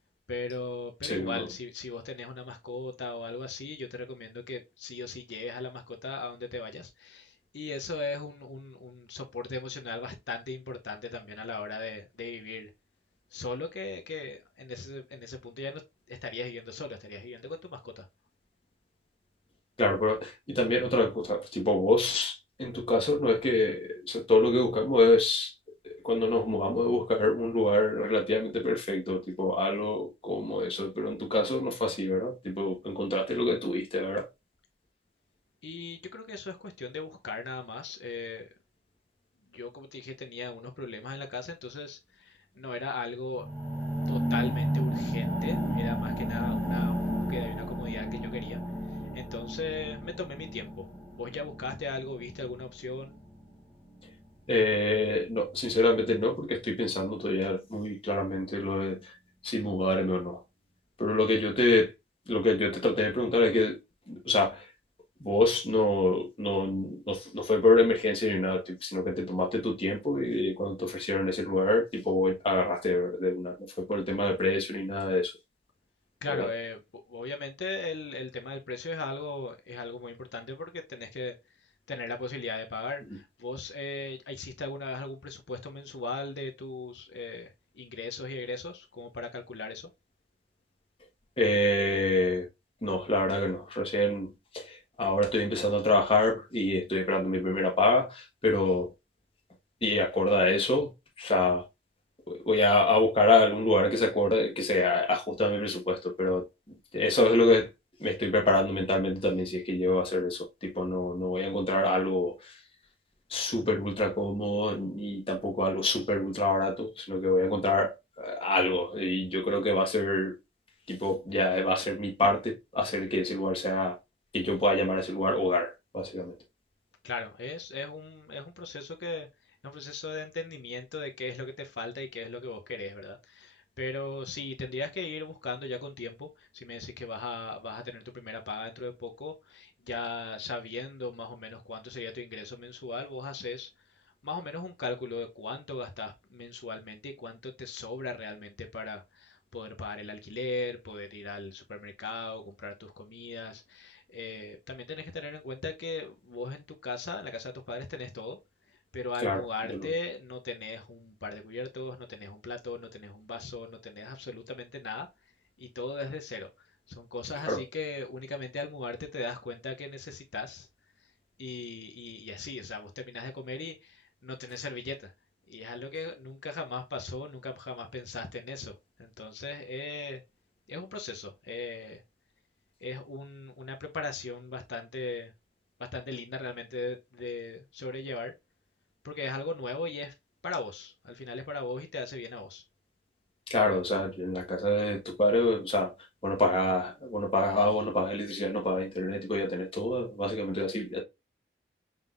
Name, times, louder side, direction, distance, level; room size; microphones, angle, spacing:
voice 1, 0.3-12.7 13.3-15.8 16.1-18.1 35.6-38.5 39.5-43.5 44.1-48.6 48.9-50.9 51.1-53.2 76.2-81.4 81.6-89.9 127.0-129.3 129.6-143.7 144.0-158.4 158.9-165.1 165.6-166.5 166.9-170.7 171.4-175.1 175.5-180.2 180.7-182.0 182.8-185.3 185.8-188.3 189.0-190.1 190.4-192.6, left 3 dB, 90° left, 0.7 m, -38 dB
voice 2, 1.0-1.4 19.8-25.5 26.0-34.3 54.5-59.1 59.4-60.4 61.0-61.9 62.3-63.8 64.1-64.7 65.2-75.3 76.3-76.5 91.4-92.5 92.8-98.9 99.8-100.9 101.2-101.7 102.3-107.7 108.0-112.6 113.3-120.3 120.9-124.0 124.3-126.3 159.2-159.4 159.7-159.8 167.5-167.6 193.5-195.9 196.2-201.0, left 2 dB, 30° left, 1.4 m, -27 dB
sound 1, 43.3-53.4 54.1-54.2, equal, 10° left, 1.3 m, -32 dB
5.4 x 3.8 x 2.5 m
head